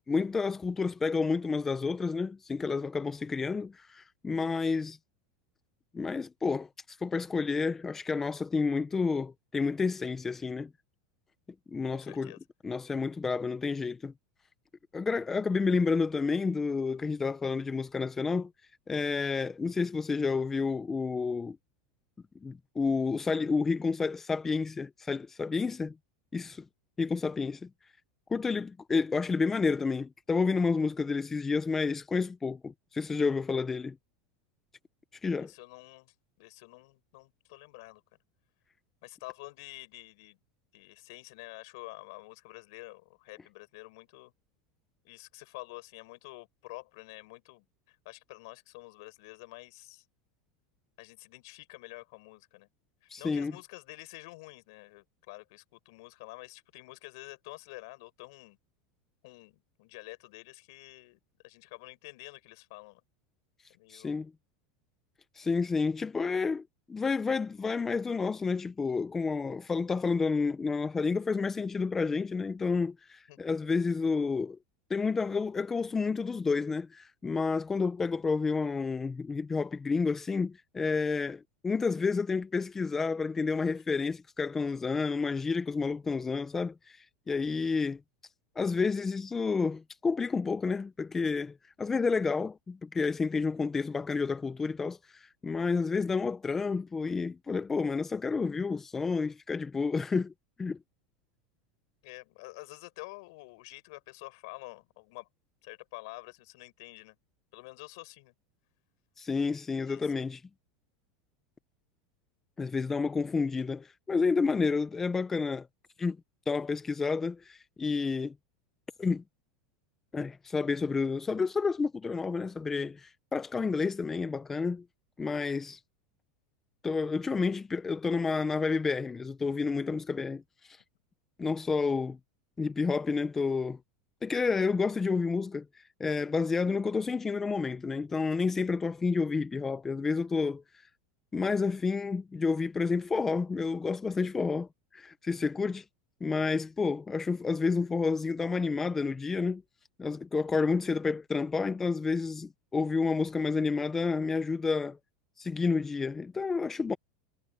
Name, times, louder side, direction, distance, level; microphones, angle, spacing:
voice 1, 0.1-5.0 5.9-10.7 11.7-12.3 12.6-14.1 14.9-18.5 18.9-21.6 22.4-25.9 26.3-26.6 27.0-27.7 28.3-34.0 35.2-35.5 53.1-53.5 63.9-64.3 65.3-74.6 74.9-88.0 88.6-100.3 100.6-100.8 109.2-110.4 112.6-115.7 116.0-116.2 116.5-118.3 119.0-119.2 120.1-124.8 125.2-125.8 126.8-130.8 131.4-132.2 132.6-133.8 134.2-140.6 141.3-145.8 146.2-149.6 150.0-155.0 155.4-157.0, left 4 dB, 15° left, 0.6 m, -30 dB
voice 2, 11.9-12.4 35.3-38.0 39.0-40.4 40.7-44.3 45.0-50.0 51.0-52.7 53.0-58.6 59.2-63.0 63.7-64.1 73.3-73.4 102.0-105.3 105.6-107.2 107.5-108.3 109.8-110.1, left 25 dB, 65° left, 7.2 m, -48 dB
supercardioid pair, 150°, 3 cm